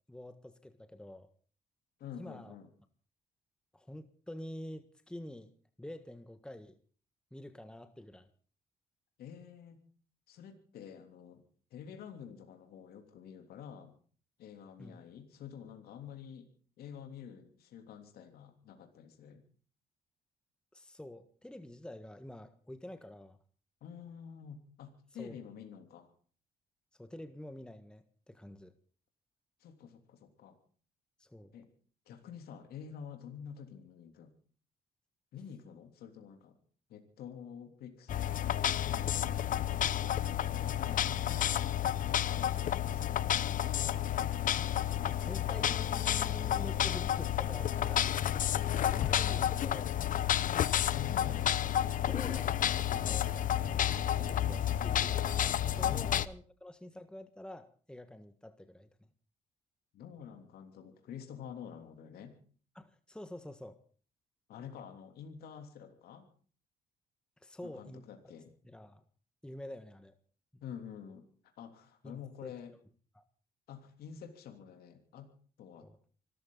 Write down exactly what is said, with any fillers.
ぼーっとつけてたけど、うんうん今、うん。本当に月にれいてんごかい見るかなってぐらい。ええ、それって、あの、テレビ番組とかの方をよく見るから映画は見なうん。い、それともなんかあんまり映画を見る習慣自体がなかったりする？そう、テレビ自体が今置いてないから、あーあ、テレビも見んそう、のか。そう、テレビも見ないねって感じ。そっかそっかそっか。そう。え、逆にさ、映画はどんな時に見に行くの？見に行くの？それともなんか、ネットフリックスとかで見たりするの？大体、ネットフリックスとかかな。たまに見に行くけど、うん、ネットフリックスが好き。あとはノーラン監督の新作が出たら映画館に行ったってぐらいだね。ノーラン監督ってクリストファー・ノーランのことだよね。あ、そうそうそうそあれか、あの、インターステラとかう。そう、の監インタース督だっけ？テラー、有名だよね、あれ。うんうんうん。あ、イ俺もこンセプショれ、ンとか。あ、インセプションもだよね。あとは、そう。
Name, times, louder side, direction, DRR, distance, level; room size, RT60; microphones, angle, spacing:
voice 1, 0.1-1.3 2.1-2.5 3.7-5.5 5.8-6.8 7.3-8.3 14.8-15.0 20.7-23.4 25.2-25.4 27.0-28.7 31.2-31.6 45.0-48.1 48.4-49.9 52.0-53.8 54.1-58.9 62.7-63.8 67.4-68.0 68.6-69.0 69.4-70.1 70.5-70.6 72.0-72.5 73.1-73.2 75.8-76.0, left 1 dB, 5° left, 9 dB, 1.5 m, -47 dB
voice 2, 2.0-2.7 9.2-9.8 10.3-11.4 11.7-13.9 14.4-16.5 16.8-19.4 23.8-26.1 29.6-30.6 31.5-31.7 32.0-34.3 35.3-36.6 36.9-39.4 39.9-40.3 40.6-41.4 42.3-44.2 50.9-51.6 55.9-56.1 59.9-62.4 64.5-66.3 67.6-68.5 70.6-71.2 71.6-72.7 73.7-75.3 75.6-75.9, left 8 dB, 80° left, 5 dB, 3.2 m, -48 dB
sound 1, 38.1-56.3, left 11 dB, 60° left, 0.8 m, -31 dB
25.5 x 13.5 x 4.0 m, 0.42 s
cardioid pair, 90°, 16 cm